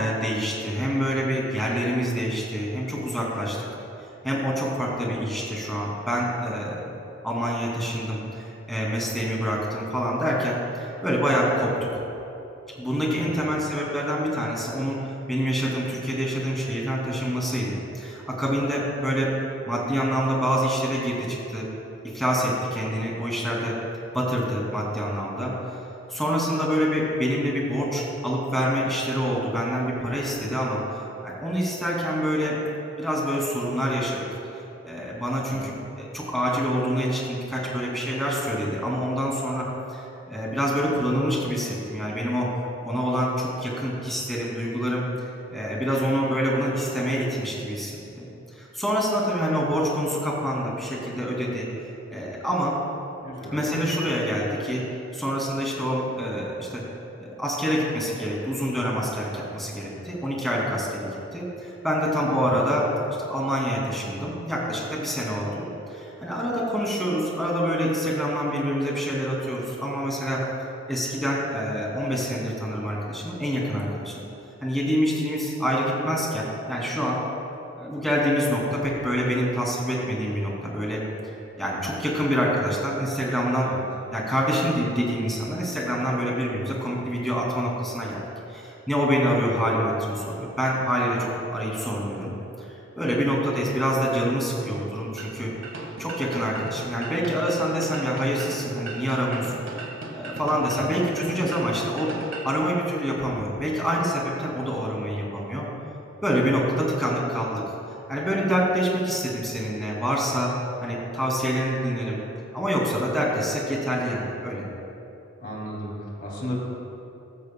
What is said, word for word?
değişti. Hem böyle bir yerlerimiz değişti, hem çok uzaklaştık. Hem o çok farklı bir işte şu an. Ben e, Almanya'ya taşındım, e, mesleğimi bıraktım falan derken böyle bayağı bir koptuk. Bundaki en temel sebeplerden bir tanesi onun benim yaşadığım, Türkiye'de yaşadığım şehirden taşınmasıydı. Akabinde böyle maddi anlamda bazı işlere girdi çıktı, iflas etti kendini, o işlerde batırdı maddi anlamda. Sonrasında böyle bir benimle bir borç alıp verme işleri oldu, benden bir para istedi ama onu isterken böyle biraz böyle sorunlar yaşadık. Ee, bana çünkü çok acil olduğuna ilişkin birkaç böyle bir şeyler söyledi ama ondan sonra e, biraz böyle kullanılmış gibi hissettim. Yani benim o ona olan çok yakın hislerim, duygularım e, biraz onu böyle bunu istemeye itmiş gibi hissettim. Sonrasında tabii hani o borç konusu kapandı, bir şekilde ödedi. E, ama mesele şuraya geldi ki sonrasında işte o e, işte askere gitmesi gerekti, uzun dönem askerlik yapması gerekti. on iki aylık askere gitti. Ben de tam o arada işte Almanya'ya taşındım. Yaklaşık da bir sene oldu. Yani arada konuşuyoruz, arada böyle Instagram'dan birbirimize bir şeyler atıyoruz. Ama mesela eskiden on beş senedir tanırım arkadaşımı, en yakın arkadaşım. Hani yediğim içtiğimiz ayrı gitmezken, yani şu an bu geldiğimiz nokta pek böyle benim tasvip etmediğim bir nokta. Böyle yani çok yakın bir arkadaşlar Instagram'dan, yani kardeşim dediğim insanlar Instagram'dan böyle birbirimize komik bir video atma noktasına geldik. Ne o beni arıyor, halimi hatırını soruyor. Ben haliyle çok arayıp sormuyorum. Böyle bir noktadayız. Biraz da canımı sıkıyor bu durum çünkü çok yakın arkadaşım. Yani belki arasan desem ya hayırsızsın, hani niye aramıyorsun falan desem belki çözeceğiz ama işte o aramayı bir türlü yapamıyor. Belki aynı sebepten o da o aramayı yapamıyor. Böyle bir noktada tıkandık kaldık. Hani böyle dertleşmek istedim seninle. Varsa hani tavsiyelerini dinlerim. Ama yoksa da dertleşsek yeterli yani. Öyle. Anladım. Aslında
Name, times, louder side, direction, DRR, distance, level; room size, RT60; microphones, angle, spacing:
voice 1, 0.0-3.6 4.2-6.9 7.2-12.0 12.7-19.3 19.7-21.7 22.0-23.8 24.1-25.5 26.1-34.2 34.8-42.5 42.8-48.3 48.5-51.7 52.1-52.8 53.5-54.8 55.1-56.8 57.2-62.9 63.2-70.4 70.9-74.1 74.6-77.2 77.8-81.0 81.6-83.7 84.1-88.2 88.5-92.3 92.6-95.5 96.0-99.5 100.1-102.1 102.4-105.7 106.2-107.6 108.1-110.5 110.8-112.2 112.5-114.6, equal, ahead, -5 dB, 2.6 m, -26 dB
voice 2, 13.0-13.5 35.5-35.7 53.2-53.6 62.5-62.6 83.6-83.8 100.5-100.9 115.4-116.6, equal, 50° left, -3 dB, 2.7 m, -35 dB
sound 1, 95.2-102.5, right 2 dB, 90° right, 1.6 m, -37 dB
15.0 x 13.5 x 2.3 m, 2.9 s
head